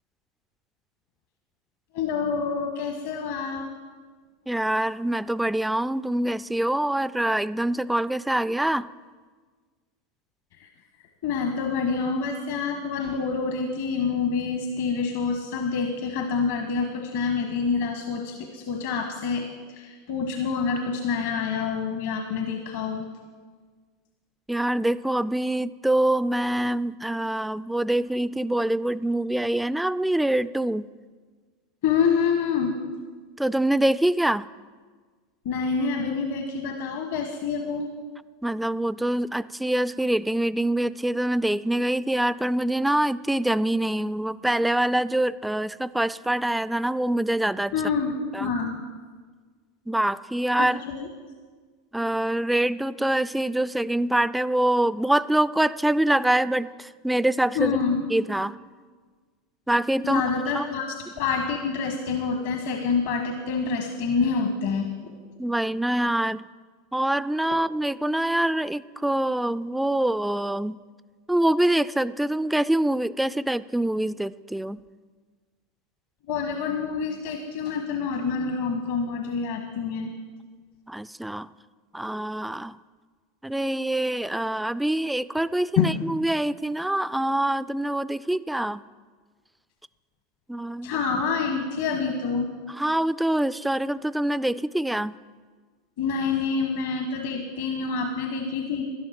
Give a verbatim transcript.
Hello. कैसे हो आप? यार मैं तो बढ़िया हूँ। तुम कैसी हो? और अ, एकदम से कॉल कैसे आ गया? मैं तो बढ़िया हूँ, बस यार बहुत बोर हो रही थी। मूवीज टीवी शोज सब देख के खत्म कर दिया, अब कुछ नया मिल ही नहीं रहा। सोच सोचा आपसे पूछ लूं अगर कुछ नया आया हो या आपने देखा हो। यार देखो, अभी तो मैं अ, वो देख रही थी। बॉलीवुड मूवी आई है ना अपनी, रेड टू। हम्म हम्म हम्म। तो तुमने देखी क्या? नहीं नहीं, अभी नहीं देखी, बताओ कैसी है वो। मतलब वो तो अच्छी है, उसकी रेटिंग वेटिंग भी अच्छी है, तो मैं देखने गई थी यार। पर मुझे ना इतनी जमी नहीं। वो पहले वाला जो अ, इसका फर्स्ट पार्ट आया था ना, वो मुझे ज्यादा अच्छा हम्म। लगा। हाँ। बाकी यार अच्छा। रेड टू तो ऐसी जो सेकंड पार्ट है वो बहुत लोगों को अच्छा भी लगा है, बट मेरे हिसाब से तो हम्म। ये था। बाकी तुम ज्यादातर बताओ। फर्स्ट पार्ट ही इंटरेस्टिंग होते हैं, सेकंड पार्ट इतने इंटरेस्टिंग नहीं होते हैं। वही ना यार। और ना मेरे को ना यार एक अ, वो अ, तुम वो भी देख सकते हो। तुम कैसी मूवी, कैसी टाइप की मूवीज देखती हो? बॉलीवुड मूवीज देखती हूँ मैं तो, नॉर्मल रोम कॉम और जो ये आती हैं। अच्छा। आ, अरे ये अ, अभी एक और कोई सी नई मूवी आई थी ना, अ, तुमने वो देखी क्या? अ, छावा आई थी अभी तो। हाँ, वो तो हिस्टोरिकल, तो तुमने देखी थी क्या? नहीं नहीं, मैं तो देखती ही नहीं हूँ, आपने देखी थी?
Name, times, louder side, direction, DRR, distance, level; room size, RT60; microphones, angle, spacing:
voice 1, 1.9-3.7 10.6-10.7 11.2-23.1 31.8-32.7 35.4-37.9 47.7-48.8 50.6-51.1 57.5-58.0 60.0-60.9 61.2-64.9 76.3-80.1 85.8-86.0 90.8-92.5 96.0-98.8, left 5 dB, 70° left, 4 dB, 1.3 m, -27 dB
voice 2, 4.5-8.9 24.5-30.9 33.4-34.5 38.4-47.7 48.3-48.5 49.9-50.8 51.9-57.8 58.1-58.6 59.7-60.2 60.5-60.7 65.4-66.4 66.9-70.8 71.3-74.8 80.9-81.5 81.9-82.8 83.4-88.8 90.5-91.0 92.7-95.1, right 1 dB, 5° right, 17 dB, 0.3 m, -25 dB
12.0 x 11.0 x 5.9 m, 1.5 s
hypercardioid pair, 90°, 0 cm